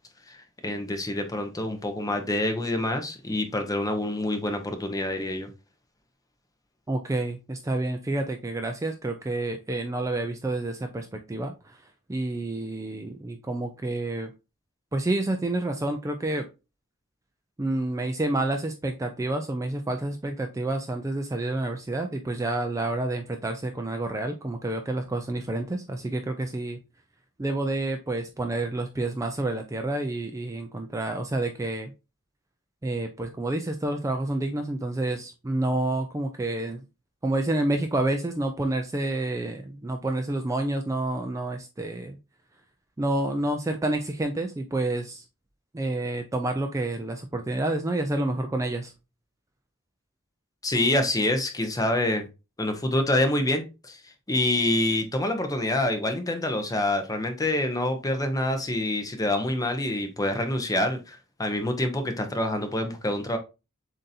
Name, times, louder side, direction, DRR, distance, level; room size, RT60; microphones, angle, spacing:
voice 1, 0.6-5.5 50.6-52.3 52.6-54.0 54.3-63.4, left 1 dB, 15° left, 6 dB, 0.7 m, -26 dB
voice 2, 6.9-11.5 12.1-14.3 14.9-16.4 17.6-26.8 27.4-31.9 32.8-36.8 37.2-42.2 43.0-45.2 45.7-48.9, right 2 dB, 15° right, 5 dB, 0.3 m, -29 dB
7.3 x 2.7 x 2.6 m, 0.29 s
head